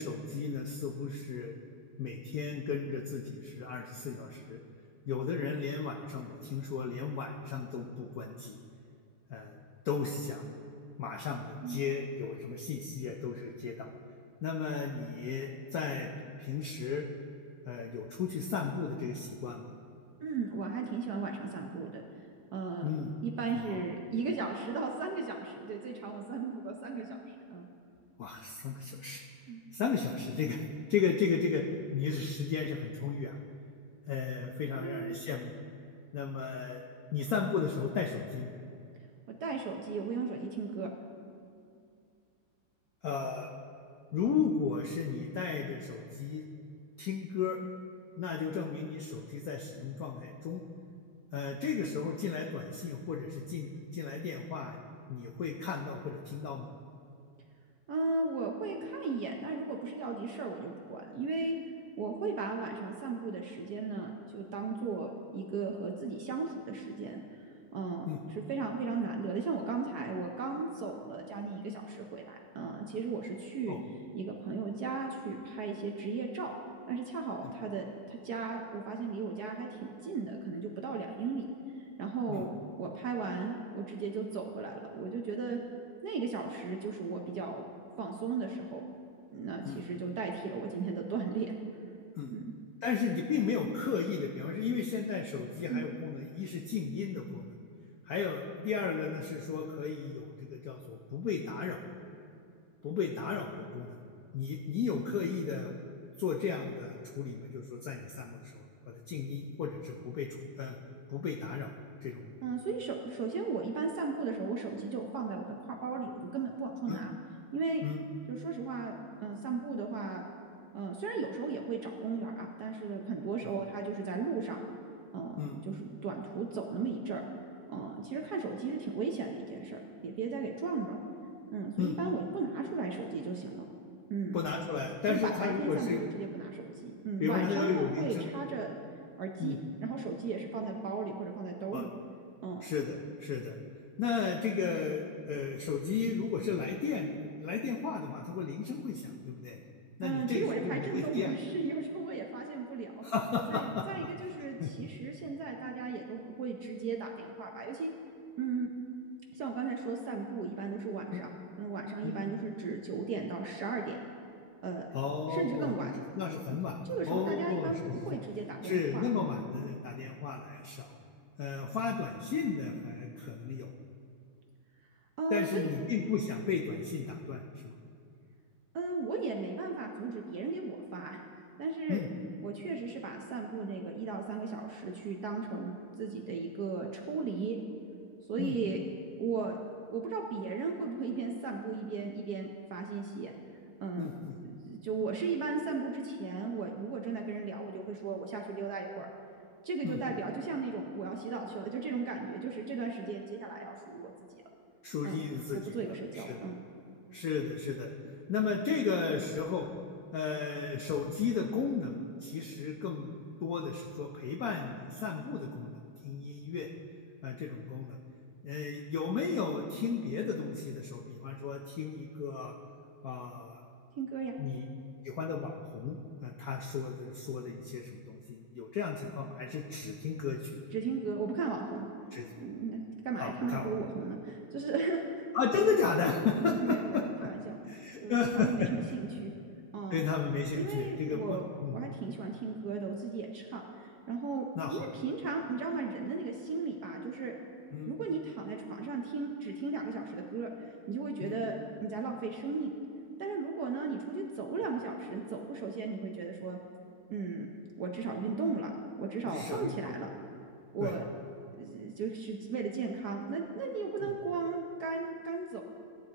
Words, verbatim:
手机呢，似乎是每天跟着自己是二十四小时，有的人连晚上，我听说连晚上都不关机，呃，都想马上接有什么信息啊，都是接到。那么你在平时呃有出去散步的这个习惯吗？嗯，我还挺喜欢晚上散步的，呃，嗯、一般是一个小时到三个小时，对，最长我散步过三个小时。嗯，哇，三个小时，三个小时，这个这个这个这个，你的时间是很充裕啊，呃，非常让人羡慕。那么你散步的时候带手机？我带手机，我会用手机听歌。呃，如果是你带着手机听歌，那就证明你手机在使用状态中。呃，这个时候进来短信或者是进进来电话，你会看到或者听到吗？嗯，我会看一眼，但如果不是要急事儿，我就不管，因为我会把晚上散步的时间呢，就当做一个和自己相处的时间，嗯，是非常非常难得的。像我刚才，我刚走了将近一个小时回来，嗯，其实我是去一个朋友家去拍一些职业照，但是恰好他的他家，我发现离我家还挺近的，可能就不到两英里。然后我拍完，我直接就走回来了，我就觉得那个小时就是我比较放松的时候，那其实就代替了我今天的锻炼。嗯，但是你并没有刻意的，比方说，因为现在手机还有功能，一是静音的功能，还有第二个呢是说可以有这个叫做不被打扰、不被打扰的功能。你你有刻意的做这样的处理吗？就是说，在你散步的时候把它静音，或者是不被处呃不被打扰这种。嗯，所以首首先我一般散步的时候，我手机就放在我的挎包里，我就根本不往出拿，嗯、因为就说实话，嗯、呃，散步的话。嗯，虽然有时候也会找公园啊，但是很多时候它就是在路上，呃、嗯，就是短途走那么一阵儿，嗯，其实看手机是挺危险的一件事儿，也别再给撞着，嗯，所以一般我就不拿出来手机就行了，嗯，不拿出来，但是它如果是直接不拿手机，嗯，晚上我会插着耳机，嗯、然后手机也是放在包里或者放在兜里，嗯，是的，是的，那这个呃手机如果是来电来电话的话，它会铃声会响，对不对？嗯，其实我还真的我是有时候我也发现不了。再再一个就是，其实现在大家也都不会直接打电话吧，尤其嗯，像我刚才说散步一般都是晚上，嗯，晚上一般就是指九点到十二点，呃，哦、甚至更晚。那是很晚。这个时候大家一般不会直接打电话。是那么晚的打电话来少，呃，发短信的还可能有，哦、但是你并不想被短信打断，是吗？嗯，我也没办法阻止别人给我发，但是我确实是把散步那个一到三个小时去当成自己的一个抽离，所以我我不知道别人会不会一边散步一边一边发信息，嗯，就我是一般散步之前，我如果正在跟人聊，我就会说我下去溜达一会儿，这个就代表就像那种我要洗澡去了，就这种感觉，就是这段时间接下来要属于我自己了，属于自己，我不做一个社交，嗯。是的，是的。那么这个时候，呃，手机的功能其实更多的是说陪伴你散步的功能，听音乐啊、呃、这种功能。呃，有没有听别的东西的时候？比方说听一个啊，呃、听歌呀，你喜欢的网红，那、呃、他说的说的一些什么东西？有这样情况吗？还是只听歌曲？只听歌，我不看网红。只听，干嘛要看那么多网红呢？就是啊，真的假的？开玩笑，他们没什么兴趣。嗯，对他们没兴趣。这个我我还挺喜欢听歌的，我自己也唱。然后因为平常你知道吗，人的那个心理吧，就是如果你躺在床上听只听两个小时的歌，你就会觉得你在浪费生命。但是如果呢，你出去走两个小时，走，首先你会觉得说，嗯，我至少运动了，我至少动起来了，我。就是为了健康，那那你又不能光干干走，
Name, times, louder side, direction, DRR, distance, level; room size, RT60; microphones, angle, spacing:
voice 1, 0.0-1.6 2.0-4.6 5.1-8.6 9.3-9.6 9.8-10.6 11.0-13.9 14.4-16.1 16.4-17.0 17.7-19.7 22.8-23.1 23.5-23.8 28.2-29.2 29.7-30.6 30.9-31.6 31.9-33.4 34.1-35.5 36.1-36.8 37.1-38.5 43.0-43.5 44.1-46.4 47.0-47.6 48.2-50.6 51.3-54.8 55.1-56.7 68.1-68.2 73.7-73.8 77.4-77.5 82.3-82.4 89.6-89.8 92.2-92.3 92.8-97.5 98.0-101.8 102.8-104.0 104.3-105.7 106.2-110.8 111.1-111.7 112.0-112.3 116.9-117.0 117.8-118.0 123.4-123.5 125.4-125.5 131.8-131.9 134.3-136.0 137.2-138.3 139.4-139.6 141.7-141.9 142.6-143.5 144.0-149.6 150.0-151.3 153.0-154.1 154.6-154.7 161.1-161.2 162.0-162.2 164.9-165.8 166.1-166.8 167.1-168.2 168.6-171.0 171.4-173.7 175.3-177.7 181.9-182.1 188.4-188.5 194.0-194.3 199.8-200.0 204.8-206.4 207.1-207.9 208.3-209.7 210.1-213.1 213.4-216.7 217.2-218.0 218.4-222.5 223.0-223.6 224.4-224.6 225.0-230.6 232.1-232.3 233.2-233.7 235.3-237.3 237.6-238.7 239.9-241.8 244.6-244.9 247.7-247.9 251.2-251.3 259.3-259.9 260.8-260.9 264.0-264.2, left 6 dB, 80° left, 2 dB, 0.8 m, -34 dB
voice 2, 20.2-22.0 22.5-22.9 23.2-27.7 29.5-29.6 34.8-35.2 39.3-40.9 57.9-61.6 62.0-67.2 67.7-73.8 74.1-76.5 76.9-81.5 82.0-82.5 82.8-85.6 86.0-87.6 88.0-88.8 89.3-91.5 92.3-92.5 95.7-95.8 112.4-117.1 117.5-117.8 118.3-118.9 119.2-120.2 120.7-124.6 125.1-127.3 127.7-131.0 131.5-133.6 134.1-134.4 135.1-138.7 139.2-141.9 142.4-142.6 150.0-153.0 153.5-157.9 158.4-158.7 159.3-161.3 161.6-164.0 164.6-164.9 165.3-165.9 166.9-169.0 169.5-169.7 175.2-175.7 178.7-181.2 181.6-182.0 182.4-185.7 186.0-187.6 188.3-188.8 189.2-189.6 189.9-193.3 193.8-194.1 194.7-199.1 199.6-204.4 205.0-205.2 205.5-206.6 224.0-224.3 230.7-231.9 232.4-232.8 233.0-235.3 236.4-237.6 238.0-239.3 239.7-240.0 240.5-241.4 241.7-244.4 244.7-247.3 247.9-251.5 251.8-252.7 253.2-256.6 257.1-257.5 257.8-258.7 259.0-260.1 260.7-261.1 261.6-265.6, right 4 dB, 65° right, 1 dB, 1.0 m, -36 dB
16.5 x 10.0 x 2.9 m, 2.4 s
omnidirectional pair, 2.3 m